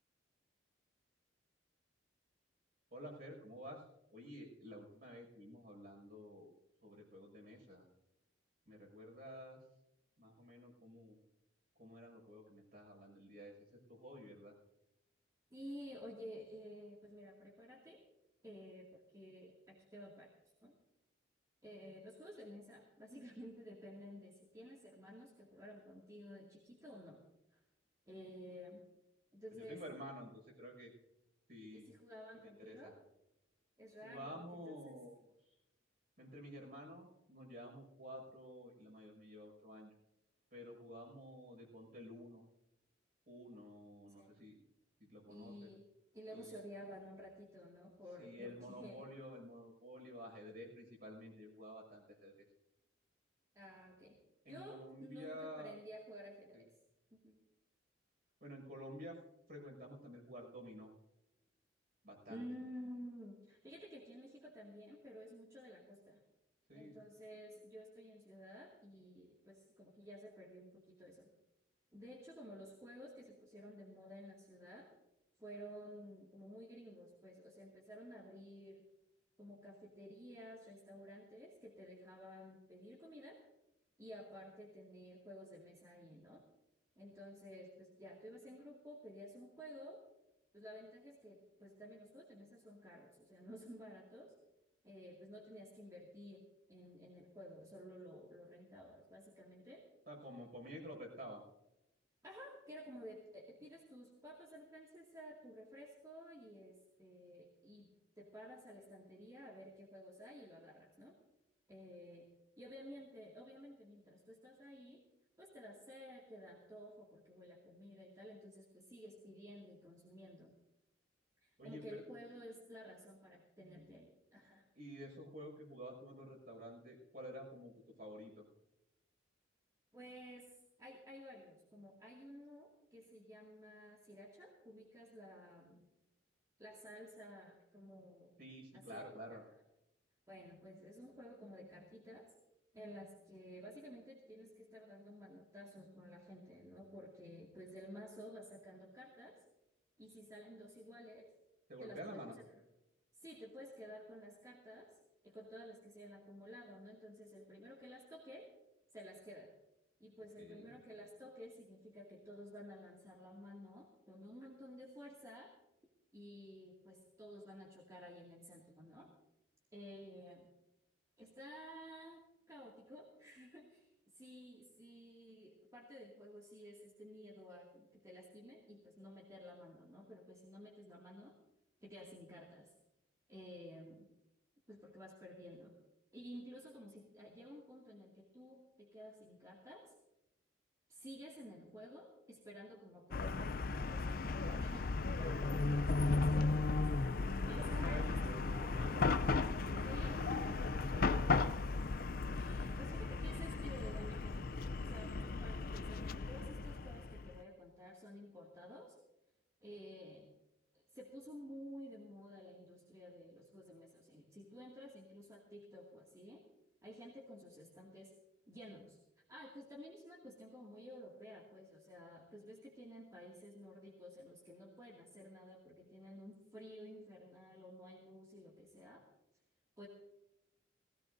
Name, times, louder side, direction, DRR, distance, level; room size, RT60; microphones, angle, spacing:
voice 1, 2.9-3.8 4.1-6.5 6.8-7.9 8.7-9.6 10.2-11.2 11.8-14.5 29.5-30.9 31.5-31.9 32.4-32.9 34.0-35.3 36.2-39.9 40.5-42.4 43.3-44.6 45.0-45.7 46.3-46.6 48.2-52.3 54.4-55.8 56.5-56.6 58.4-59.2 59.5-60.9 62.0-62.4 66.7-67.0 100.1-101.4 121.6-122.0 124.7-127.7 128.0-128.4 138.4-139.4 151.7-152.4 160.4-160.6 197.2-199.1 199.4-201.4 205.0-205.4, equal, 50° right, -1 dB, 6.0 m, -51 dB
voice 2, 15.5-18.0 18.4-20.3 20.6-20.7 21.6-27.2 27.5-27.6 28.1-28.8 29.3-29.8 31.7-33.0 33.8-35.0 44.2-44.3 45.3-45.9 46.1-49.1 53.5-54.2 54.5-56.7 57.1-57.4 62.3-66.2 66.7-71.3 71.9-74.9 75.4-78.8 79.4-83.4 84.0-86.4 87.0-90.0 90.5-94.3 94.8-96.4 96.7-99.9 102.2-107.9 108.2-111.2 111.7-112.3 112.6-115.0 115.4-120.5 121.4-124.6 129.9-135.8 136.6-138.4 138.7-139.4 140.3-142.3 142.7-149.4 150.0-151.3 151.8-152.5 153.2-154.9 155.2-158.5 158.9-159.5 160.0-165.5 166.1-169.1 169.7-170.5 171.2-173.9 174.1-181.3 181.8-182.7 183.3-184.1 184.7-185.7 186.1-189.9 190.9-194.9 195.2-196.9 197.5-198.8 199.8-200.2 202.3-204.5 204.8-209.0 209.6-210.3 210.7-216.4 216.8-218.1 218.5-219.0 219.3-229.0 229.8-229.9, equal, 15° right, -3 dB, 2.2 m, -53 dB
Chatter / Car passing by / Traffic noise roadway noise, 193.1-207.4, left 3 dB, 50° left, 0.5 m, -36 dB
19.5 x 17.0 x 2.7 m, 0.88 s
head